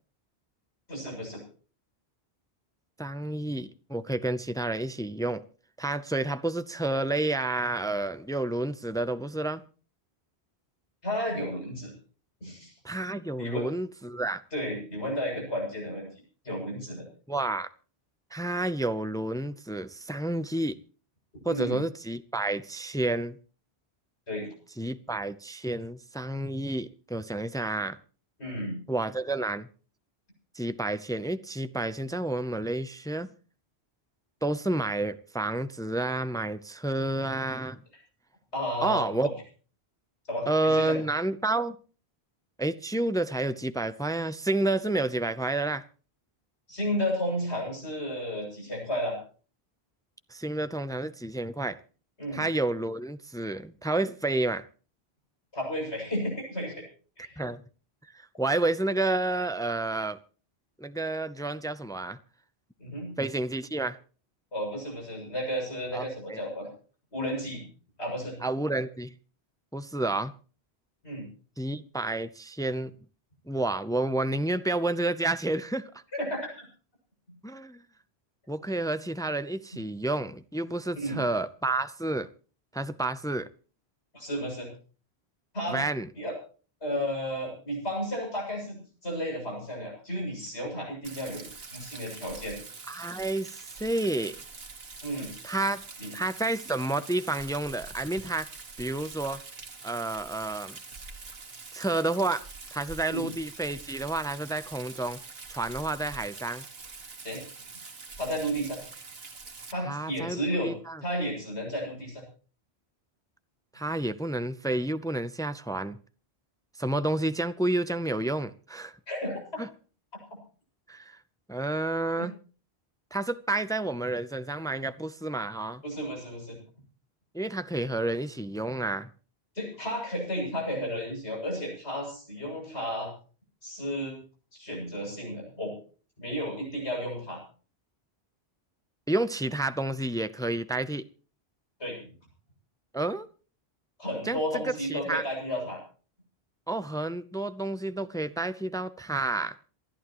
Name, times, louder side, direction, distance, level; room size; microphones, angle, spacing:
voice 1, 0.9-1.4 11.0-11.9 12.4-12.7 13.4-13.7 14.5-16.1 16.4-17.1 21.5-21.8 24.3-24.5 28.4-28.8 38.5-39.3 40.3-41.0 46.7-49.2 52.2-52.4 55.5-56.8 57.2-57.4 62.8-63.1 64.5-66.7 67.1-67.7 68.0-68.4 71.0-71.2 76.1-76.7 81.0-81.2 84.1-84.7 85.5-85.8 86.2-86.4 86.8-92.6 95.0-95.3 96.0-96.1 103.1-103.3 107.2-107.4 108.2-108.8 109.7-110.7 111.0-112.2 119.1-119.4 122.1-122.3 125.8-126.6 129.5-133.1 133.6-134.2 134.5-135.7 136.2-137.4 141.8-142.1 144.0-145.8, equal, 85° left, 7.8 m, -33 dB
voice 2, 3.0-5.4 5.8-9.6 12.8-14.4 17.3-17.7 18.3-20.8 21.4-23.4 24.8-28.0 28.9-29.7 30.5-33.3 34.4-37.8 38.8-39.3 40.5-41.8 42.6-45.8 50.3-51.8 52.3-54.7 57.4-57.6 58.1-60.2 60.8-62.2 63.2-64.0 65.9-66.4 68.4-69.1 69.7-70.3 71.6-72.9 73.5-75.8 77.4-77.8 78.5-82.3 82.7-83.5 85.7-86.1 92.9-94.4 95.4-95.8 96.1-98.5 98.8-99.4 99.8-100.8 101.7-102.4 102.7-105.2 105.5-106.6 109.9-111.0 113.7-116.0 116.8-118.9 119.6-119.7 120.9-121.2 121.5-122.3 123.1-125.8 127.3-129.1 139.1-141.0 142.9-143.3 144.2-145.2 146.7-149.6, right 2 dB, 5° left, 0.4 m, -30 dB
Rain, 91.0-109.7, right 4 dB, 65° right, 1.7 m, -45 dB
27.5 x 11.5 x 3.0 m
omnidirectional pair, 1.1 m